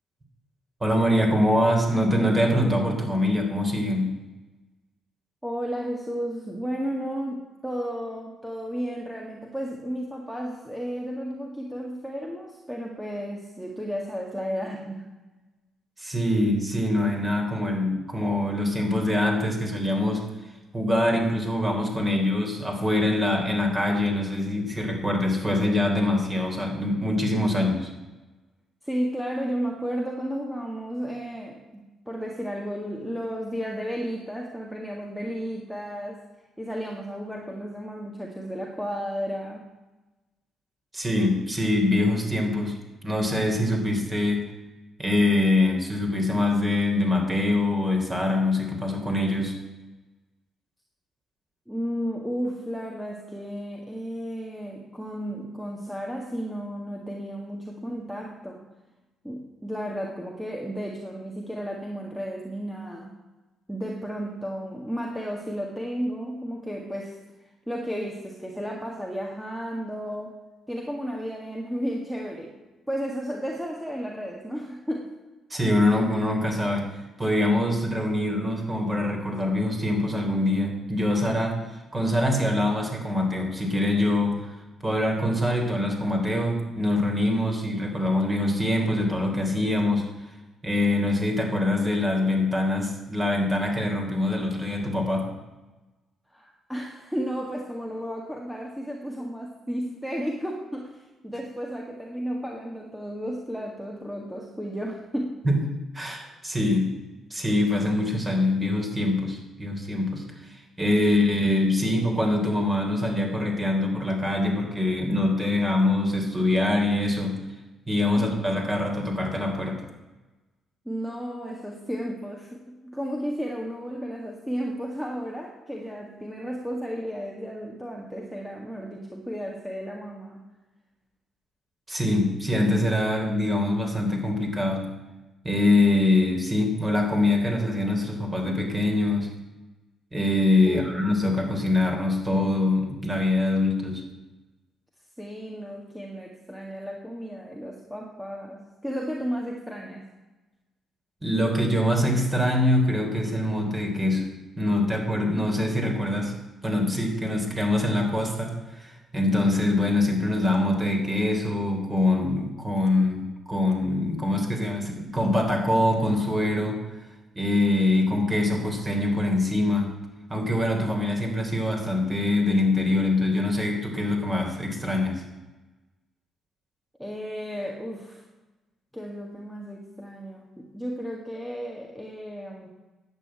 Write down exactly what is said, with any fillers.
Hola María, ¿cómo vas? No te, no te había preguntado por tu familia, ¿cómo siguen? Hola Jesús, bueno, no, todo, todo bien realmente. Pues mis papás eh, de pronto un poquito enfermos, pero pues eh, tú ya sabes la edad. Sí, sí, no hay nada como el, como los tiempos de antes que solíamos jugar, incluso jugamos con ellos afuera en la, en la calle, no sé si, si recuerdes, fue hace ya demasiados, a- muchísimos años. Sí, claro, yo me acuerdo cuando jugábamos, eh, por decir algo, l- los días de velitas, cuando prendíamos velitas y salíamos a jugar con los demás muchachos de la cuadra. Sí, sí, viejos tiempos. No sé si supiste, eh, si supiste más de, de Mateo o de Sara, no sé qué pasó con ellos. Mm, uf, la verdad es que eh, con, con Sara sí no, no he tenido mucho contacto. Mm, La verdad, como que de hecho ni siquiera la tengo en redes ni nada. De pronto, Mateo sí lo tengo, como que pues lo que he visto es que se la pasa viajando, tiene como una vida bien, bien chévere. Pues eso, se- de eso se ve en las redes, ¿no? Sí, uno, no- uno nunca sabe. Podríamos reunirnos como para recordar viejos tiempos algún día. Yo, Sara, con Sara sí hablaba más que con Mateo. Si quieres, yo puedo hablar con Sara y tú hablas con Mateo. Nos reunimos y recordamos viejos tiempos de todo lo que hacíamos. Eh, no sé si te acuerdas de las ventanas, la ventana que le rompimos el otro día a tu papá. No, pues como no me voy a acordar si se puso más histérico. Después la que terminó pagando todos los platos rotos fui yo. Sí, sí, fue hace muchos años, viejos tiempos, viejos tiempos. Eh, sí, o cuando tu mamá nos salía correteando por la calle porque no te dejamos estudiar y eso, y íbamos a tu casa cada rato a tocarte la puerta. No, esos tiempos. ¿Cómo quisiera uno volver a esos tiempos ahora que ya tiene responsabilidades de adulto? Antes era, mejor dicho, cuidarse de la mamá. Sí, sí, antes era, digamos, bastante complicado. Eh, sí, o la comida que nos hacían nuestros papás de pequeños, eh, ahora nos toca cocinarnos todo, la vida de adultos. Sí, no, ¿quién no extraña la comida de los papás? ¿Qué es lo que tú más extrañas? Lo que yo más extraño creo que es el mote de queso. No te acuer- no sé si recuerdas, bueno, sí, que nos criamos en la costa. Entonces, bueno, siempre nos daban mote de queso con, con, con, ¿cómo es que se llama? Con patacón, con suero, eh, con queso costeño por encima. Aunque bueno, tu familia siempre ha sido bastante del interior, entonces yo no sé tú qué es lo que más extrañas. Eh, uf, ¿qué es lo que más extraño? Yo creo que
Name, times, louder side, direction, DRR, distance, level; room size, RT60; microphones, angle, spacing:
voice 1, 0.8-4.1 16.0-20.2 20.7-27.9 40.9-42.8 43.0-44.4 45.0-49.6 75.5-76.9 77.2-81.6 81.9-90.1 90.6-95.3 105.4-105.6 105.9-106.9 107.3-117.4 117.9-119.8 131.9-134.9 135.4-139.3 140.1-144.0 151.2-154.3 154.6-156.4 156.6-166.8 167.4-169.9 170.3-175.2, left 1 dB, 20° right, 2 dB, 3.6 m, -24 dB
voice 2, 5.4-15.1 28.8-36.2 36.6-39.7 51.7-58.6 59.2-63.1 63.7-67.1 67.7-70.4 70.7-72.5 72.9-75.1 96.3-105.4 118.2-118.3 120.8-130.4 140.6-140.9 145.2-150.0 177.0-178.2 178.9-182.7, equal, ahead, -1 dB, 1.7 m, -33 dB
11.0 x 7.9 x 8.8 m, 1.1 s
cardioid pair, 90°, 0 cm